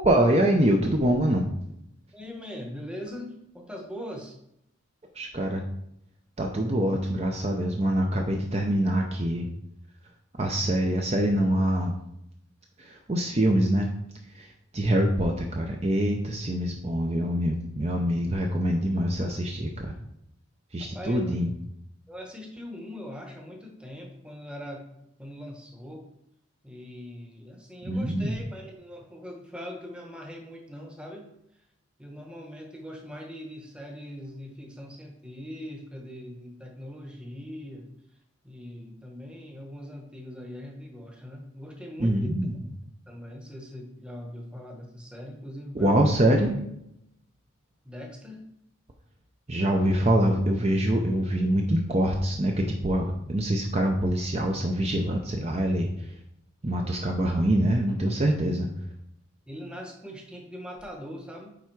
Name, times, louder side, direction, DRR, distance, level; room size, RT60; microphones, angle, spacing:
voice 1, 0.0-1.5 5.1-5.6 6.4-9.5 10.4-11.9 12.8-13.9 14.3-19.9 20.7-21.5 27.8-28.4 42.0-42.6 45.7-46.6 49.5-56.2 56.6-58.7, right 1 dB, 30° right, 2 dB, 0.6 m, -25 dB
voice 2, 2.1-4.4 20.8-21.2 22.1-24.9 25.2-26.1 26.6-31.3 32.0-37.9 38.4-42.5 43.1-46.1 47.8-48.5 59.5-61.5, equal, 5° right, 1 dB, 0.9 m, -41 dB
9.0 x 3.5 x 4.6 m, 0.79 s
head